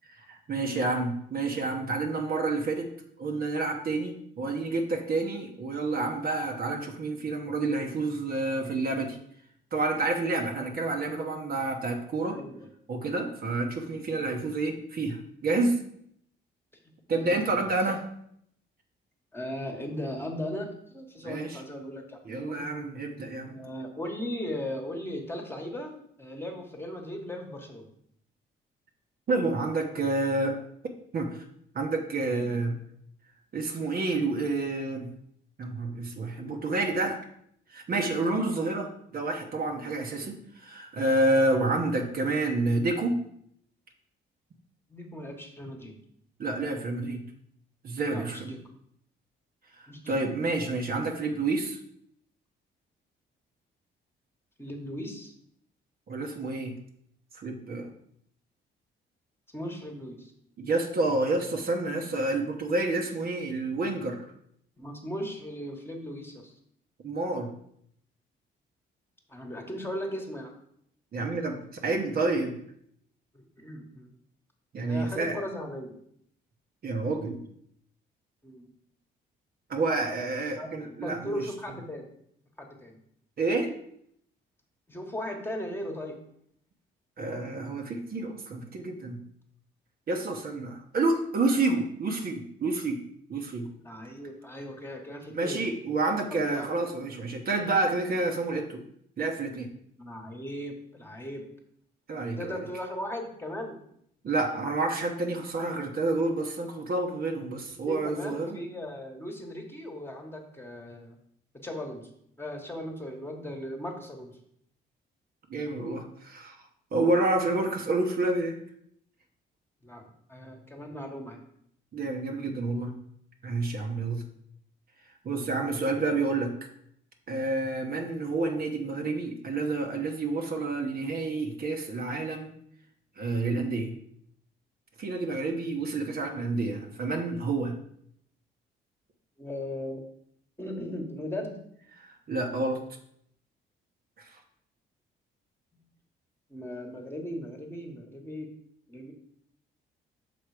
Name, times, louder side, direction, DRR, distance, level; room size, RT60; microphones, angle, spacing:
voice 1, 0.1-2.9 3.2-9.2 9.7-12.4 12.9-15.8 17.1-18.0 21.2-21.6 22.2-23.6 29.3-30.6 31.1-31.4 31.7-32.8 33.5-35.1 35.6-37.2 37.7-43.2 46.4-47.2 47.8-48.5 49.8-51.8 56.1-56.8 57.3-57.9 60.6-64.3 67.0-67.5 71.1-72.6 74.7-75.4 76.8-77.4 79.7-81.5 83.4-83.7 87.2-89.2 90.1-93.0 93.3-93.7 95.3-98.8 99.2-99.7 102.1-102.7 104.2-108.6 115.5-116.6 116.9-118.6 121.9-122.9 123.4-124.2 125.2-126.5 127.3-132.5 133.2-133.9 135.0-137.8 142.0-142.8 144.2-144.4, right 2 dB, 50° right, 3 dB, 1.0 m, -29 dB
voice 2, 12.2-12.7 17.1-17.7 19.3-22.6 23.5-25.9 26.2-27.9 40.1-40.3 44.9-45.9 48.1-48.6 49.9-50.2 54.6-55.3 59.5-60.3 64.8-66.5 69.3-70.5 73.6-74.1 74.9-75.9 78.4-78.7 80.6-82.1 82.6-83.0 84.9-86.2 93.8-95.6 96.1-96.7 100.0-101.4 102.4-103.8 107.8-111.1 111.6-112.0 112.4-114.3 119.8-120.0 120.3-121.4 139.4-140.0 140.6-141.6 146.5-148.5 148.9-149.1, left 1 dB, 10° left, 2 dB, 1.3 m, -37 dB
6.1 x 3.9 x 4.8 m, 0.70 s
cardioid pair, 90°, 20 cm